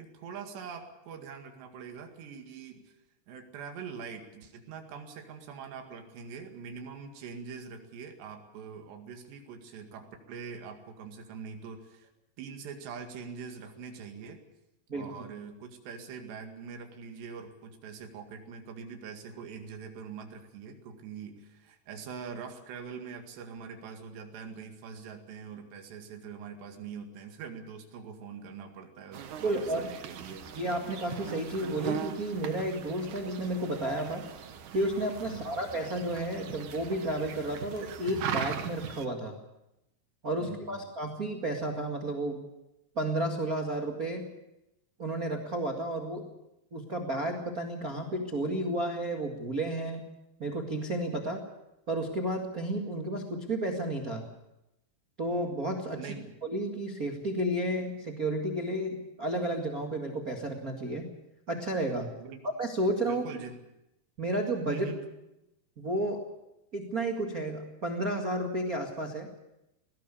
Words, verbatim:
थोड़ा सा आपको ध्यान रखना पड़ेगा कि ट्रैवल लाइट, जितना कम से कम सामान आप रखेंगे, मिनिमम चेंजेस रखिए आप। ऑब्वियसली कुछ कपड़े आपको कम से कम नहीं तो तीन से चार चेंजेस रखने चाहिए। बिल्कुल। और कुछ पैसे बैग में रख लीजिए और कुछ पैसे पॉकेट में। कभी भी पैसे को एक जगह पर मत रखिए, क्योंकि ऐसा रफ ट्रैवल में अक्सर हमारे पास हो जाता है, हम कहीं फंस जाते हैं और पैसे से फिर हमारे पास नहीं होते हैं, फिर हमें दोस्तों को फ़ोन करना पड़ता है उसको बिल्कुल। पैसे और देने के लिए। ये आपने काफ़ी सही चीज़ बोली, क्योंकि मेरा एक दोस्त है जिसने मेरे को बताया था कि उसने अपना सारा पैसा जो है, जब वो भी ट्रैवल कर रहा था तो एक बैग में रखा हुआ था। और उसके पास काफ़ी पैसा था, मतलब वो पंद्रह सोलह हज़ार रुपये उन्होंने रखा हुआ था। और वो उसका बैग पता नहीं कहाँ पे चोरी हुआ है, वो भूले हैं, मेरे को ठीक से नहीं पता। पर उसके बाद कहीं उनके पास कुछ भी पैसा नहीं था। तो बहुत अच्छी नहीं, बोली कि सेफ्टी के लिए, सिक्योरिटी के लिए अलग अलग जगहों पे मेरे को पैसा रखना चाहिए, अच्छा रहेगा। और मैं सोच रहा हूँ बिल्कुल जी। मेरा जो बजट हम्म। वो इतना ही कुछ है, पंद्रह हजार रुपये के आसपास है।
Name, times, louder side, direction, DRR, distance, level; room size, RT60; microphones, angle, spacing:
voice 1, 0.0-2.9 3.3-12.1 12.4-14.4 14.9-30.5 35.3-35.6 40.4-40.9 56.0-56.3 62.2-62.4 63.0-63.6 64.7-65.1, right 6 dB, 80° right, 4 dB, 4.3 m, -43 dB
sound 1, 29.1-39.0, right 8 dB, 60° right, 2.3 m, -40 dB
voice 2, 29.4-29.8 30.6-34.2 34.7-39.4 40.2-42.4 42.9-44.3 45.0-46.3 46.7-50.0 50.4-51.4 51.9-54.3 55.2-56.1 56.4-61.1 61.5-62.1 62.6-63.3 64.2-64.9 65.8-66.2 66.7-69.3, right 1 dB, 40° right, 3 dB, 1.3 m, -32 dB
19.0 x 18.0 x 8.5 m, 0.90 s
omnidirectional pair, 4.9 m